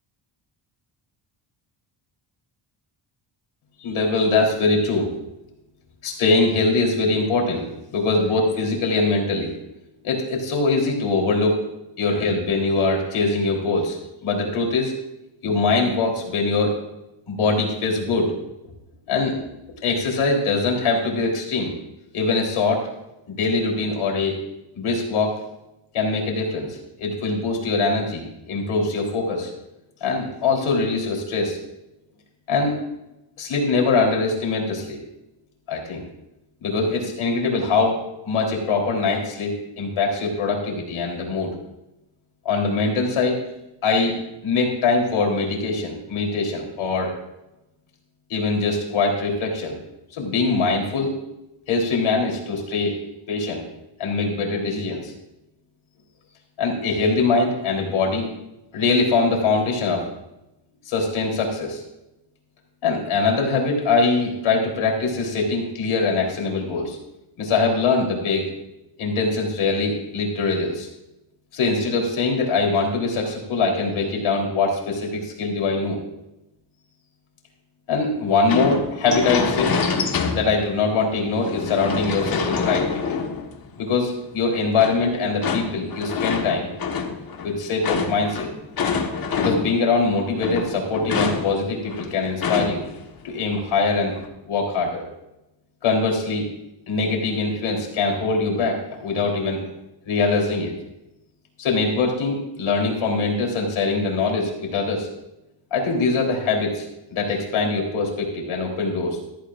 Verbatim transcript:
That, well, that's very true. Staying healthy is very important because both physically and mentally. It, it's so easy to overlook your health when you are chasing your goals. But the truth is, your mind works when your body feels good. And exercise doesn't have to be extreme. Even a short daily routine or a brisk walk can make a difference. It will boost your energy, improves your focus, and also reduce your stress. And sleep, never underestimate the sleep, I think, because it's incredible how much a proper night's sleep impacts your productivity and the mood. On the mental side, I make time for medication, meditation, or even just quiet reflection. So being mindful helps me manage to stay patient and make better decisions. And a healthy mind and a body really form the foundation of sustained success. And another habit I try to practice is setting clear and actionable goals. Means I have learned the big intentions rarely lead to results. So instead of saying that I want to be successful, I can break it down what specific skill do I know. And one more habit I would say that I do not want to ignore is surrounding yourself with the right people. Because your environment and the people you spend time with shape of mindset. Because being around motivated, supportive, and positive people can inspire you to aim higher and work harder. Conversely, negative influence can hold you back without even realizing it. So, networking, learning from mentors, and sharing the knowledge with others, I think these are the habits that expand your perspective and open doors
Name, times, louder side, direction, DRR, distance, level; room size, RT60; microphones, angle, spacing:
voice 1, 3.8-5.1 6.0-7.6 7.9-9.5 10.0-11.6 12.0-14.0 14.2-14.9 15.4-16.7 17.3-18.3 19.1-19.3 19.8-21.7 22.1-22.8 23.3-24.4 24.8-25.4 25.9-29.5 30.0-31.6 32.5-32.7 33.4-35.0 35.7-36.0 36.6-38.0 38.2-39.5 39.8-41.5 42.4-43.4 43.8-44.1 44.4-47.1 48.3-49.8 50.1-51.1 51.7-52.9 53.3-53.6 54.0-55.1 56.6-58.3 58.7-60.0 60.9-61.8 62.8-67.0 67.4-68.5 69.0-70.9 71.5-76.0 77.9-79.8 80.3-83.2 83.8-86.7 87.4-88.5 89.3-92.8 93.2-94.1 94.5-95.0 95.8-96.4 96.9-99.6 100.1-100.7 101.6-105.1 105.7-109.2, left 3 dB, 75° left, 1 dB, 3.9 m, -22 dB
sound 1, 78.5-80.8 81.2-83.8 84.7-89.9 90.2-93.0 93.3-93.4 93.9-94.3, left 5 dB, 45° left, 1.6 m, -26 dB
18.5 x 13.0 x 2.6 m, 0.92 s
cardioid pair, 140°, 49 cm